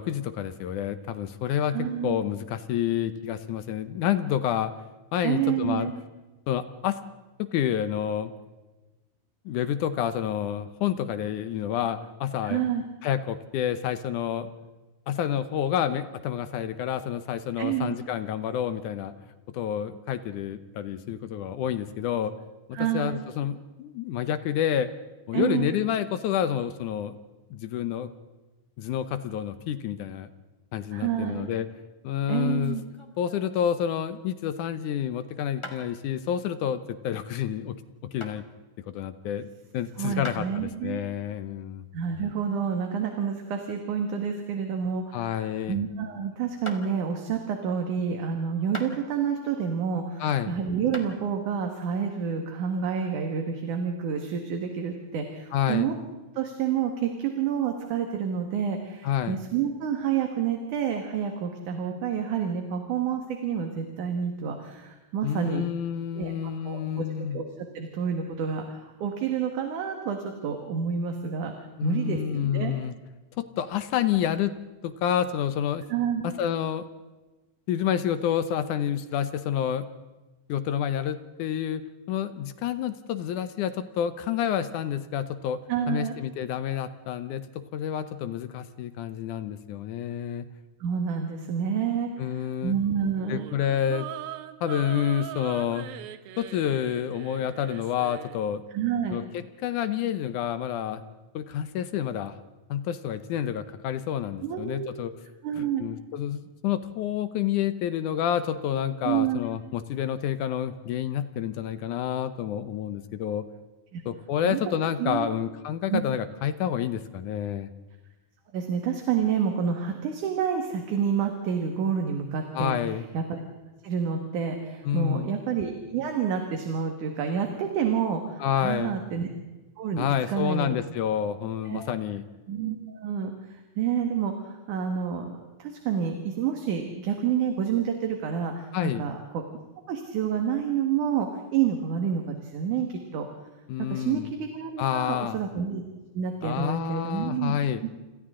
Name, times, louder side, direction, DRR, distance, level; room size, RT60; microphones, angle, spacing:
voice 1, 0.0-4.7 5.1-5.9 6.5-7.0 7.5-8.3 9.5-12.6 13.0-14.5 15.1-19.1 19.5-22.3 22.7-24.9 25.3-27.2 27.5-28.1 28.8-30.3 30.7-31.7 32.0-32.8 33.2-37.8 38.1-38.4 38.9-41.9 45.1-45.8 50.2-50.5 55.5-55.9 59.0-59.4 65.2-67.4 71.8-72.9 73.4-74.5 74.8-75.8 76.2-76.8 77.7-79.9 80.5-81.8 82.1-85.6 85.9-87.5 87.7-90.5 92.2-92.8 93.3-94.1 94.6-95.9 96.4-98.6 99.1-101.0 101.3-102.3 102.7-105.1 105.6-113.4 114.1-117.7 122.5-123.1 124.8-125.4 128.4-129.0 130.0-132.2 138.7-139.1 143.7-144.3 144.8-145.4 146.4-147.8, left 9 dB, 70° left, 11 dB, 2.1 m, -29 dB
voice 2, 1.7-2.1 5.2-5.9 12.4-12.8 17.6-18.0 22.7-23.2 25.3-25.7 30.9-31.5 32.3-32.8 40.0-41.0 41.9-55.9 56.4-65.6 66.1-66.3 66.6-67.5 67.7-71.5 71.8-72.7 75.9-76.3 85.7-86.2 90.8-93.5 98.7-99.2 104.4-104.9 105.4-105.9 109.0-109.4 113.9-114.0 114.4-114.6 115.0-115.3 115.9-116.0 118.5-122.8 123.1-123.4 123.8-129.3 129.8-130.8 131.7-131.9 132.5-139.4 139.9-143.3 143.9-145.8 146.1-147.6, right 7 dB, 65° right, 3 dB, 3.0 m, -29 dB
sound 1, 32.4-34.3 35.6-35.8 38.2-38.4 40.2-40.5 43.7-45.1 45.4-45.8 46.6-46.8 48.7-49.4 49.9-50.4 50.9-51.1, left 1 dB, 15° left, 1.1 m, -42 dB
sound 2, 93.1-98.4, right 13 dB, 85° right, 2.7 m, -41 dB
29.0 x 27.0 x 3.8 m, 1.2 s
omnidirectional pair, 4.1 m